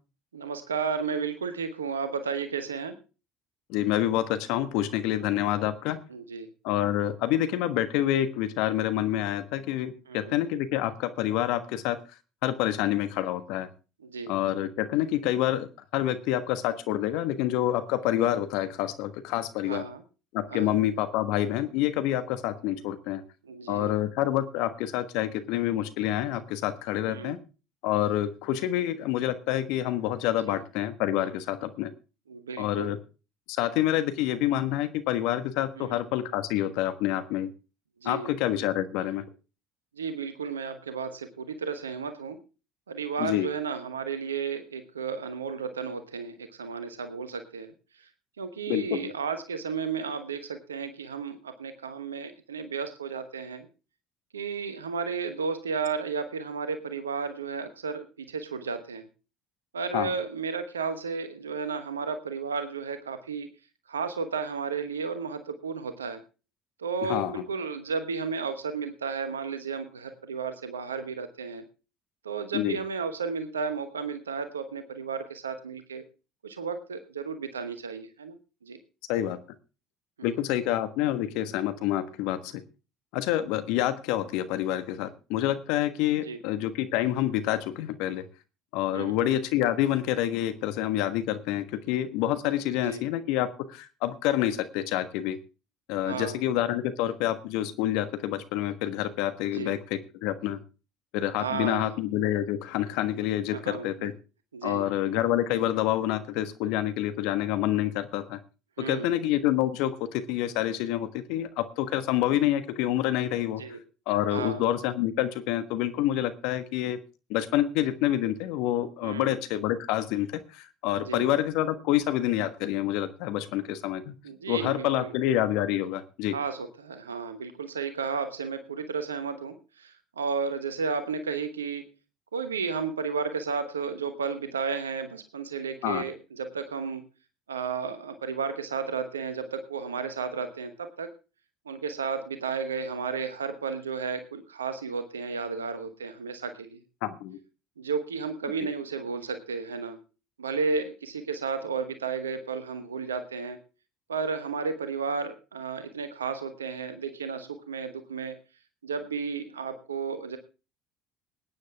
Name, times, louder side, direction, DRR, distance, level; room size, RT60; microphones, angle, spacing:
voice 1, 0.3-2.9 5.2-5.3 6.1-6.5 10.1-10.4 14.0-14.3 19.6-20.0 20.5-20.7 23.4-24.0 27.1-27.4 30.5-30.6 32.3-32.9 35.8-36.0 38.0-38.3 40.0-42.4 42.9-48.1 48.4-53.7 54.3-59.1 59.7-63.5 63.9-66.2 66.8-71.6 72.2-76.0 76.4-78.4 78.6-78.8 80.2-80.4 86.1-86.4 88.9-89.2 92.8-93.0 96.0-96.4 99.5-99.8 101.4-101.9 103.5-104.1 104.5-104.8 108.8-109.1 113.6-113.8 114.3-114.7 119.0-119.3 121.0-121.3 124.2-125.1 126.3-131.9 132.3-137.0 137.5-141.1 141.7-146.8 147.8-150.0 150.4-153.6 154.1-158.4 158.8-160.4, right 5 dB, 85° right, 10 dB, 1.0 m, -33 dB
voice 2, 3.7-6.0 6.6-12.0 12.4-13.7 14.3-19.8 20.3-23.2 23.7-27.4 27.8-31.9 32.6-33.0 33.5-37.5 38.0-39.2 43.2-43.5 48.7-49.1 59.9-60.1 67.1-67.4 72.5-72.8 79.1-79.4 80.2-82.6 83.1-88.2 88.7-95.4 95.9-100.6 101.1-104.1 104.6-108.4 108.8-113.6 114.1-117.0 117.3-124.1 124.5-126.4 135.8-136.0 147.0-147.4 148.6-148.7, left 12 dB, 65° left, 11 dB, 1.3 m, -27 dB
20.0 x 9.7 x 3.5 m, 0.33 s
hypercardioid pair, 60°, 0 cm